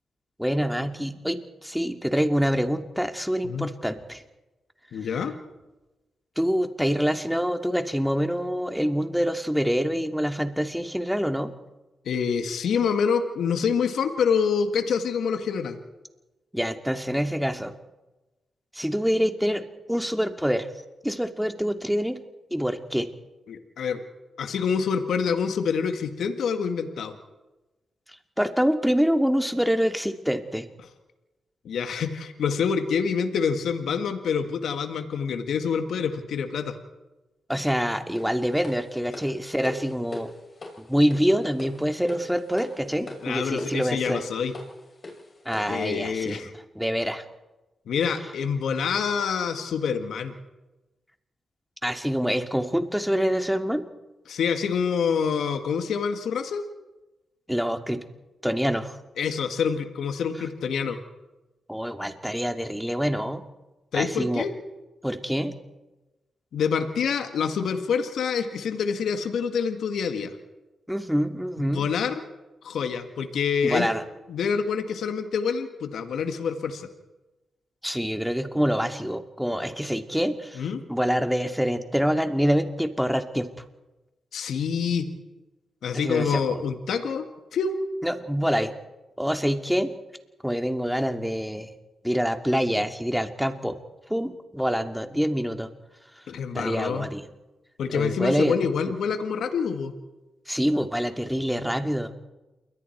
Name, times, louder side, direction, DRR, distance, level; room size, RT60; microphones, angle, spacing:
voice 1, 0.4-4.2 6.4-11.5 16.5-17.7 18.7-20.7 21.0-22.2 22.5-23.1 28.4-30.7 37.5-40.3 40.9-44.2 45.4-46.4 46.8-47.2 51.8-53.9 57.5-58.0 58.4-59.0 61.7-63.4 63.9-64.5 65.0-65.6 70.9-71.9 73.6-74.0 77.8-83.5 85.9-86.6 88.0-88.7 89.2-89.9 90.4-91.7 92.0-93.8 94.1-95.7 96.5-97.3 97.9-98.6 100.5-102.1, equal, ahead, 6 dB, 2.4 m, -26 dB
voice 2, 4.9-5.3 12.1-15.8 23.5-24.0 24.4-27.1 31.7-36.8 43.2-44.5 45.7-46.5 47.9-50.3 54.3-56.7 59.2-61.0 63.9-64.5 66.5-70.3 71.6-72.2 72.6-73.9 74.3-76.9 80.6-80.8 84.3-85.1 85.8-87.9 96.3-97.1 97.8-99.9, left 6 dB, 75° left, 7 dB, 1.8 m, -26 dB
sound 1, 38.2-45.8, left 2 dB, 45° left, 7.2 m, -41 dB
28.5 x 22.0 x 4.6 m, 1.1 s
supercardioid pair, 45°, 0 cm